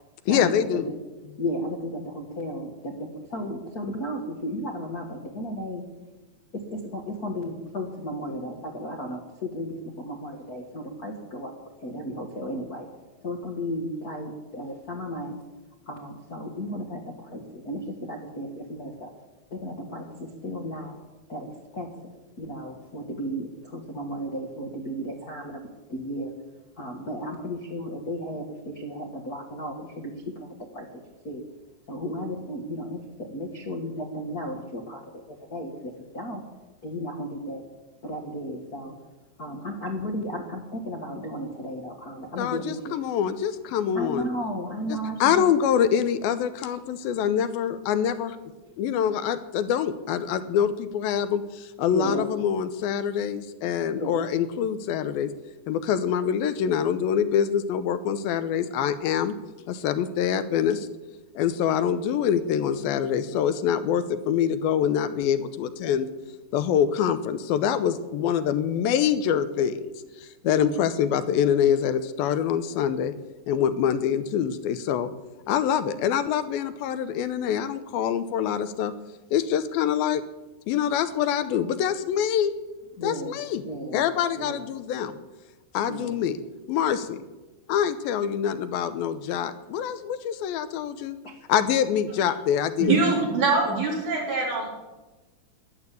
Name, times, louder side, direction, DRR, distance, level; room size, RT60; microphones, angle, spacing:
voice 1, 0.3-0.9 1.3-1.4 42.4-44.3 44.9-48.4 48.8-55.3 55.7-59.4 59.7-60.9 61.4-66.1 66.5-69.9 70.2-73.1 73.5-75.1 75.5-78.9 79.3-80.2 80.7-82.5 83.0-83.6 83.9-85.2 85.7-86.4 86.7-87.2 87.7-91.2 91.5-93.0, left 8 dB, 85° left, 12 dB, 2.7 m, -25 dB
voice 2, 1.4-5.8 6.7-11.5 11.8-12.9 13.2-15.3 15.9-19.1 19.5-21.0 21.3-21.5 21.7-21.9 22.4-26.3 26.8-30.1 30.4-30.9 31.2-31.4 31.9-35.0 35.5-36.4 36.8-37.6 38.0-38.9 39.4-43.0 43.9-45.4 51.9-52.3 53.9-54.2 70.4-70.8 83.0-83.4 83.7-84.0 84.4-84.6 85.9-86.2, equal, 45° left, 2 dB, 1.2 m, -34 dB
voice 3, 92.8-94.7, right 3 dB, 55° right, -2 dB, 5.3 m, -23 dB
13.5 x 11.0 x 8.3 m, 1.1 s
omnidirectional pair, 4.1 m